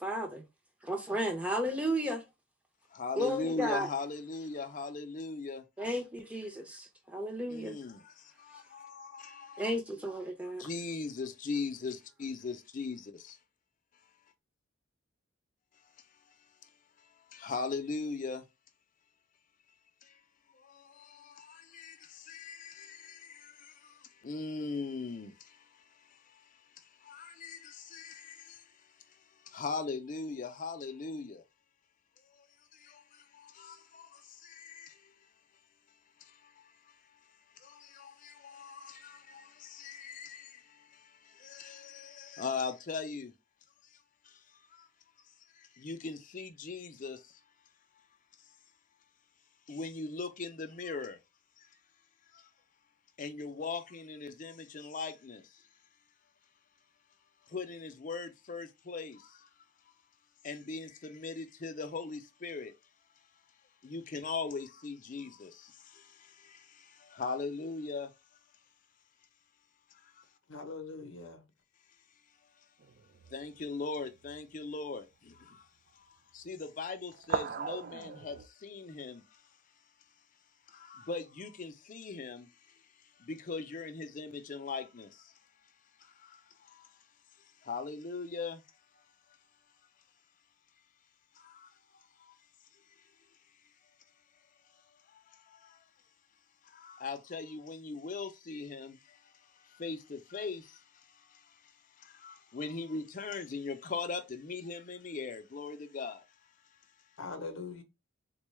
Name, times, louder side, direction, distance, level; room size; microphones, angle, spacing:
voice 1, 0.0-0.4 0.8-2.2 3.2-3.9 5.8-7.8 8.5-8.6 9.6-10.7, equal, 5° right, 0.6 m, -34 dB
voice 2, 2.9-5.6 7.5-9.7 10.6-13.2 16.6-16.7 17.3-18.4 20.0-20.2 20.5-28.6 29.4-31.4 32.7-35.1 36.2-37.0 37.5-43.3 44.3-44.4 44.7-44.9 45.6-47.4 49.7-51.2 51.6-51.7 52.3-52.5 53.2-55.6 57.5-59.5 60.4-62.7 63.8-68.1 70.0-70.1 73.3-75.7 76.0-79.2 80.7-82.5 83.2-85.3 86.0-86.9 87.6-88.6 91.4-91.7 92.2-92.3 95.1-95.8 96.6-101.6 102.0-106.2, left 4 dB, 40° left, 0.5 m, -40 dB
voice 3, 70.5-71.5 107.2-107.8, left 4 dB, 75° left, 0.7 m, -42 dB
sound 1, 72.8-73.6 74.2-74.4 75.3-75.5 77.1-78.5, right 5 dB, 45° right, 0.3 m, -38 dB
3.7 x 2.2 x 3.1 m
head